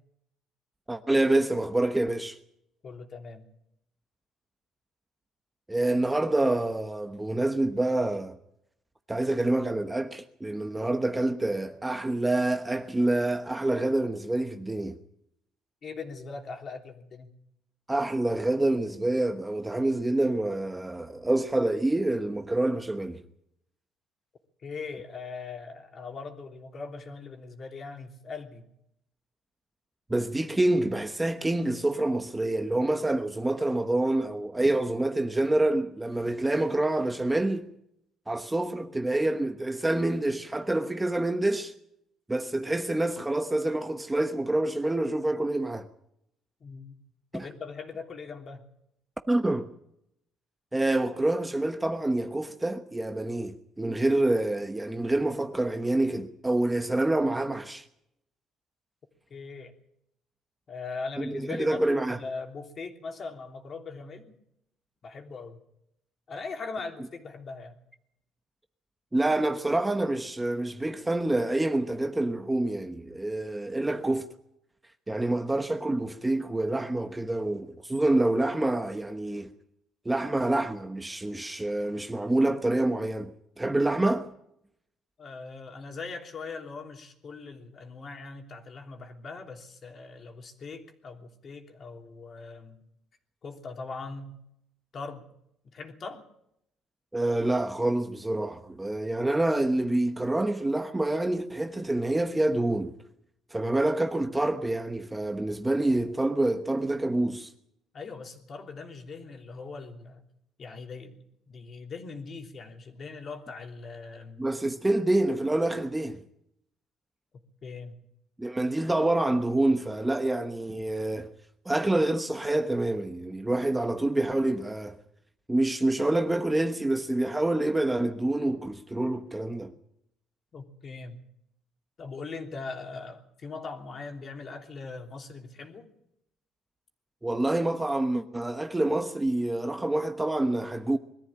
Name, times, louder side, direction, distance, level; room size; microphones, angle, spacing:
voice 1, 0.9-2.4 5.7-8.4 9.1-15.0 17.9-23.2 30.1-37.7 38.3-41.7 42.3-45.9 47.3-47.5 49.3-49.7 50.7-57.9 61.2-62.2 69.1-74.3 75.1-79.5 80.0-84.3 97.1-102.9 103.5-107.5 114.4-116.2 118.4-121.3 121.6-125.0 125.5-129.7 137.2-141.0, right 2 dB, 10° right, 1.1 m, -27 dB
voice 2, 2.8-3.5 15.8-17.3 24.6-28.7 46.6-48.6 59.3-59.7 60.7-64.4 65.0-65.6 66.3-67.8 85.2-92.8 93.4-94.4 94.9-95.3 95.7-96.2 107.9-110.2 110.6-114.5 117.6-118.0 130.5-131.2 132.0-135.9, left 4 dB, 40° left, 3.2 m, -40 dB
22.0 x 14.0 x 8.7 m
cardioid pair, 125°, 0 cm